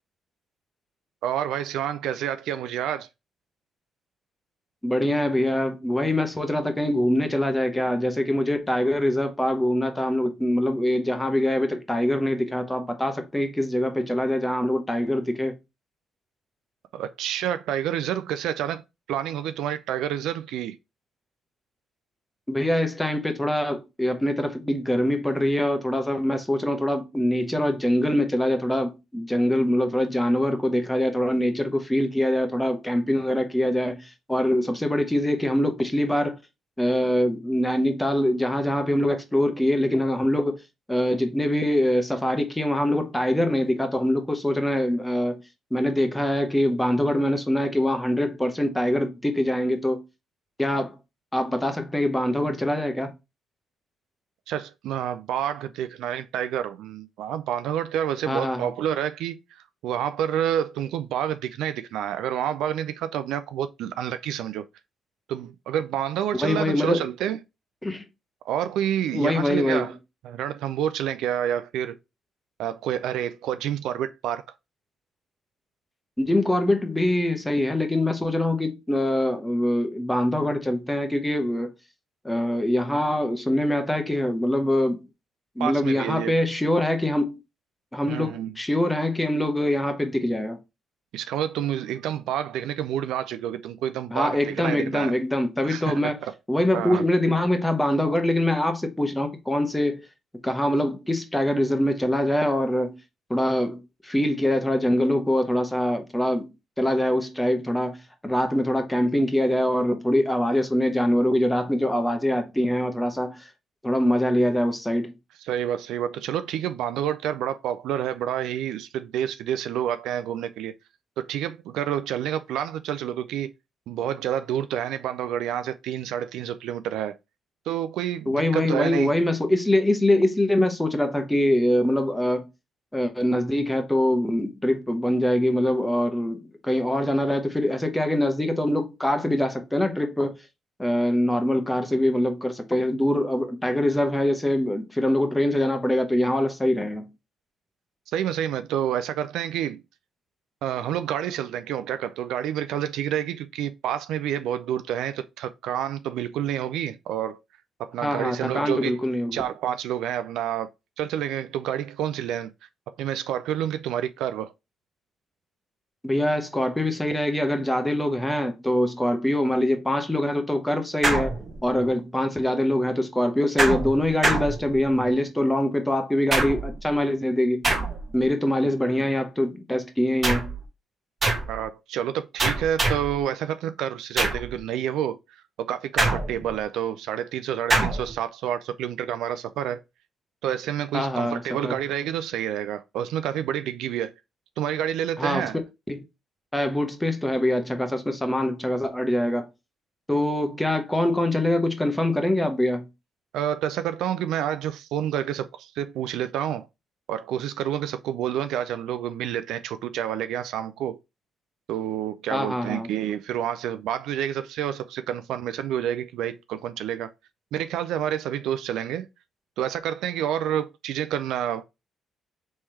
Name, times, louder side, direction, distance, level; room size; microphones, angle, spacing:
voice 1, 1.2-3.1 16.9-18.8 19.1-20.8 54.5-64.7 65.3-67.4 68.5-70.0 70.2-72.0 72.6-74.4 85.6-86.3 88.1-88.5 91.1-95.2 95.6-96.3 96.7-97.0 115.4-120.7 121.2-123.5 123.9-127.2 127.7-129.1 148.1-149.8 150.6-157.4 157.8-159.0 159.3-160.7 161.0-162.5 163.0-164.5 178.6-178.7 181.5-185.2 185.6-189.8 190.4-194.1 194.6-195.6 203.3-206.7 207.1-211.0 211.7-217.1 217.5-219.1 219.6-221.6, right 10 dB, 85° right, 0.4 m, -28 dB
voice 2, 4.8-15.5 22.5-36.4 36.8-40.6 40.9-45.4 45.7-50.0 50.6-50.9 51.3-53.1 58.3-58.7 66.3-67.0 67.8-68.0 69.1-69.9 76.2-81.7 82.2-85.0 85.6-87.4 87.9-90.6 94.1-96.2 96.5-100.0 100.4-103.0 103.3-106.5 106.8-113.5 113.8-115.1 128.3-132.5 132.9-140.3 140.8-147.1 158.0-159.4 166.0-171.4 171.6-177.7 178.1-180.5 190.9-191.7 195.2-195.4 195.9-196.0 196.5-199.5 200.1-202.9 212.3-212.9, left 1 dB, 10° left, 1.0 m, -24 dB
sound 1, 171.0-171.9 173.6-175.1 176.3-176.9 177.6-178.3 180.2-180.6 181.2-181.6 182.4-183.2 184.2-184.6 186.0-186.6 187.7-188.1, right 2 dB, 35° right, 1.1 m, -25 dB
3.5 x 3.2 x 4.3 m
cardioid pair, 90°, 0 cm